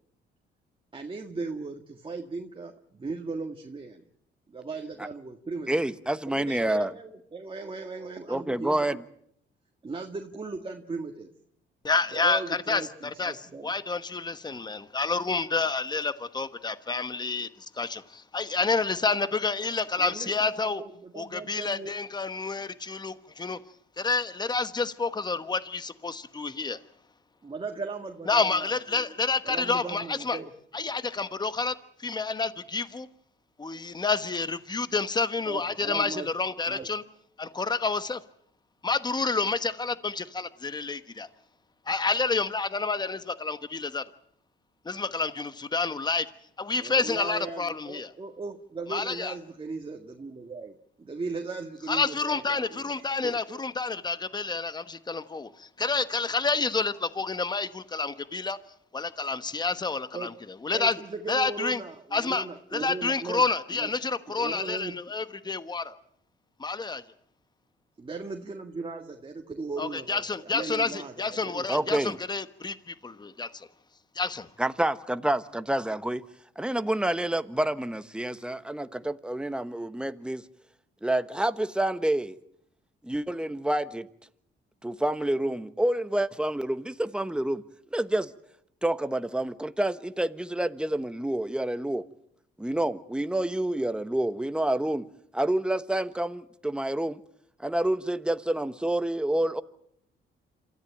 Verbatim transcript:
And if they were to fight Dinka, بالنسبة لهم شنو يعني؟ قبائل ده كانوا primitive. Hey, اسمعني يا. Okay, go ahead. الناس دول كله كان primitive. Yeah, yeah, Kartas, Kartas, why don't you listen, man? Kalo room da alela photo with a family discussion. I, anena lisan na biga illa kalam siyasa o gabila Dinka Nuer Chulu, you know. Let us just focus on what we're supposed to do here. Now, let let let us cut it off. Asma, I aja kambado karat. Fi me anas begivu. We nazi review themselves in aja them in the wrong direction and correct ourselves. Ma dururi lo macha kalat bamchi kalat zere legira. Alela yom la adana ma der nisba kalam gabila zaro. Nisba kalam Junub Sudan life. We're facing a lot of problems here. خلاص في روم ثاني في روم ثاني هناك في روم ثاني بتاع قبيله هناك امشي اتكلم فوق كده خلي اي زول يطلع فوق انه ما يقول كلام قبيله ولا كلام سياسه ولا كلام كده ولا لا درينك اسمع لا درينك كورونا دي نشرب كورونا انه every day water ما له حاجه داير نتكلم جنازه داير كده اوكي جاكسون جاكسون اسي جاكسون ورا جاكسون كده بريف بيبل جاكسون جاكسون كارتاس كارتاس كارتاس يا اخوي انا قلنا ليله برا من السياسه انا كتب انا make this like happy Sunday. You all invited to family room. All invite family room. This is a family room. Let's just talk about the family. Cortaz, ita Jusilat Jezaman Luo. You are a Luo. We know. We know you. You are a Luo. We know Arun. Arun last time come to my room, and Arun said, Jackson, I'm sorry. All.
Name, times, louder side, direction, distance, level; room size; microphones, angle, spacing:
voice 1, 0.9-4.0 4.5-5.8 6.3-8.9 9.8-11.3 12.1-13.7 20.0-20.5 20.8-21.9 27.4-29.1 29.4-30.5 35.5-36.3 36.7-36.9 46.8-53.6 60.1-60.3 60.7-63.4 63.7-63.9 64.3-65.0 68.0-72.0, right 3 dB, 25° right, 1.9 m, -38 dB
voice 2, 5.7-6.9 8.3-9.0 71.7-72.2 74.6-76.2 76.6-80.4 81.0-82.4 83.0-84.1 84.8-87.6 87.9-88.3 88.8-92.0 92.6-95.0 95.3-97.2 97.6-99.6, right 1 dB, 5° right, 1.1 m, -28 dB
voice 3, 11.8-20.8 21.2-23.6 24.0-26.8 28.3-30.4 30.7-33.1 33.6-37.0 37.4-38.2 38.8-41.3 41.9-44.0 44.8-46.3 46.6-48.1 48.9-49.3 51.9-58.6 58.9-60.3 60.6-60.9 61.3-61.8 62.1-62.5 62.7-65.9 66.6-67.0 69.8-73.7 74.1-74.5, left 4 dB, 20° left, 1.2 m, -29 dB
27.0 x 14.0 x 9.1 m
cardioid pair, 90°, 20 cm